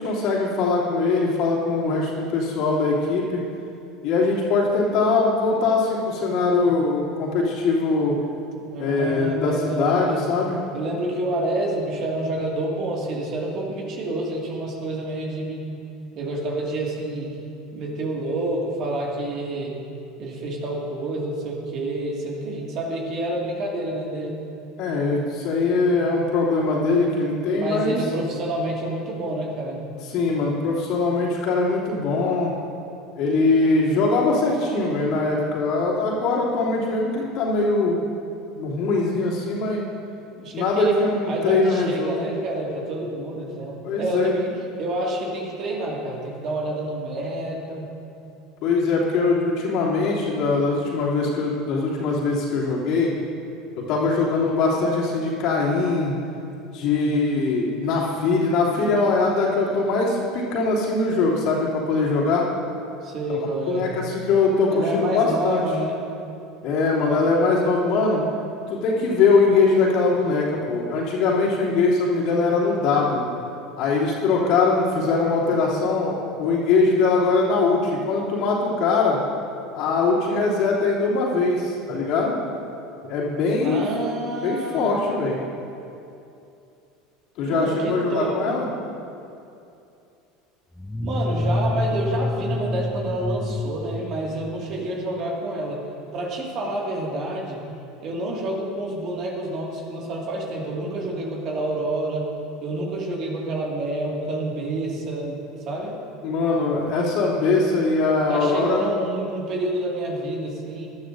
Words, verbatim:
consegue falar com ele, fala com o resto do pessoal da equipe e a gente pode tentar voltar assim para o cenário competitivo é, da cidade, sabe? Eu lembro que o Ares, o bicho era um jogador bom, assim, ele era um pouco mentiroso, ele tinha umas coisas meio de... ele gostava de, assim, meter o louco, falar que ele fez tal coisa, não sei o que, sendo que a gente sabia que era brincadeira, né, dele. É, isso aí é um problema dele que ele tem, mas... mas ele profissionalmente é muito bom, né, cara? Sim, mano, profissionalmente o cara é muito bom. Ele jogava certinho, né, na época. Agora, atualmente, mesmo que ele tá meio ruimzinho assim, mas... acho que nada que não treina, chega, né, cara, pra todo mundo, então. Pois é. é. Eu, eu acho que tem que treinar, cara, tem que dar uma olhada no meta. Pois é, porque eu, ultimamente, das últimas vezes que eu, das últimas vezes que eu joguei, eu tava jogando bastante assim de Caim, de Naafiri. Naafiri é a que eu tô mais picando assim no jogo, sabe? Pra poder jogar. Sim, é uma boneca assim que eu tô curtindo é bastante. Nova, né? É, mano, ela é mais nova. Mano, tu tem que ver o engage daquela boneca, pô. Antigamente o engage, se eu não me engano, era no W. Aí eles trocaram, fizeram uma alteração. O engage dela agora é na ult. Quando tu mata o cara, a ult reseta ainda uma vez, tá ligado? É bem, ah, bem forte, velho. Tu já chegou a jogar com ela? Mano, já, mas eu já vi, na verdade, quando ela lançou, né? Mas eu não cheguei a jogar com ela. Pra te falar a verdade, eu não jogo com os bonecos novos que lançaram faz tempo. Eu nunca joguei com aquela Aurora, eu nunca joguei com aquela Mel, Cambeça, sabe? Mano, essa Bessa e a Aurora... Tá chegando num período da minha vida, assim.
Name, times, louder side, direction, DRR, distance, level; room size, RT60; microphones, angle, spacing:
voice 1, 0.0-3.4 4.0-8.2 8.8-10.6 24.8-28.0 30.0-32.5 33.2-38.0 38.5-39.8 40.5-42.1 43.8-44.4 48.6-53.2 53.8-56.1 56.7-62.5 63.3-65.6 66.6-68.2 68.7-73.2 73.8-79.2 79.7-82.4 83.1-83.8 84.4-85.4 87.4-88.7 106.2-108.9, left 3 dB, 55° left, -5 dB, 3.0 m, -22 dB
voice 2, 8.6-10.2 10.7-15.7 16.2-17.4 17.7-19.8 20.2-24.4 27.5-29.9 40.4-44.5 44.8-47.9 56.9-57.4 63.0-64.0 64.7-66.0 83.6-85.0 87.5-88.6 91.0-95.8 96.1-97.7 98.0-102.3 102.6-106.0 108.3-110.9, right 1 dB, 45° right, -1 dB, 2.1 m, -28 dB
sound 1, 90.8-94.9, left 2 dB, 5° left, 0.4 m, -27 dB
20.5 x 12.5 x 2.7 m, 2.7 s
figure-of-eight pair, 75°, 0 cm